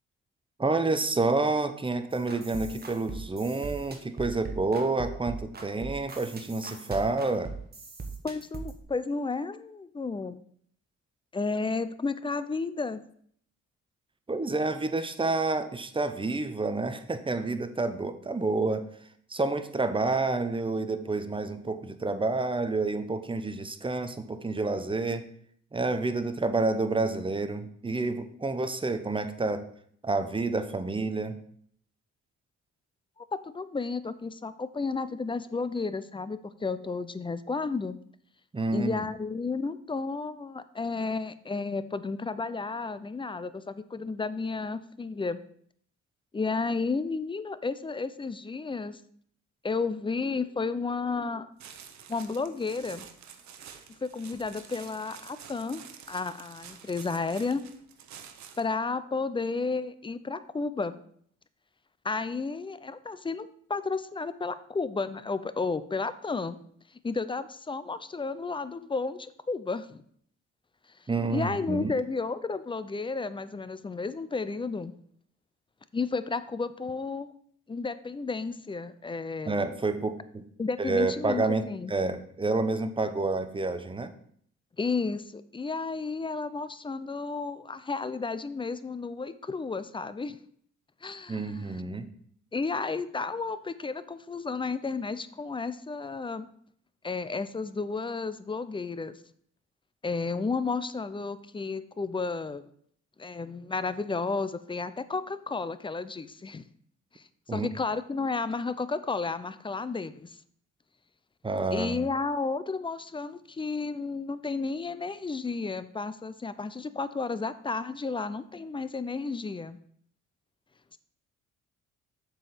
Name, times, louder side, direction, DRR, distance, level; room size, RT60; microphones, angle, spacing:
voice 1, 0.6-7.5 14.3-18.8 19.3-25.2 25.7-29.7 30.0-31.4 38.5-39.0 71.1-71.9 79.5-80.4 80.8-84.1 91.3-92.1 107.5-107.7 111.4-112.1, right 3 dB, 15° right, 9 dB, 0.7 m, -29 dB
sound 1, 2.1-8.8, right 4 dB, 30° right, 1.4 m, -40 dB
voice 2, 8.2-10.4 11.3-13.0 33.2-38.0 38.7-45.4 46.3-49.0 49.6-51.5 52.1-53.1 54.0-55.8 56.1-57.6 58.6-61.0 62.0-66.6 67.0-70.0 71.3-74.9 75.9-77.3 77.7-79.5 80.6-81.9 84.8-90.4 91.0-91.8 92.5-96.5 97.0-99.2 100.0-102.7 103.2-106.7 107.1-107.2 107.5-110.4 111.7-119.8, left 4 dB, 15° left, 14 dB, 0.4 m, -32 dB
Plastic bags rustling, 51.6-58.7, right 8 dB, 65° right, 1.0 m, -48 dB
7.2 x 4.6 x 5.1 m, 0.63 s
cardioid pair, 90°, 30 cm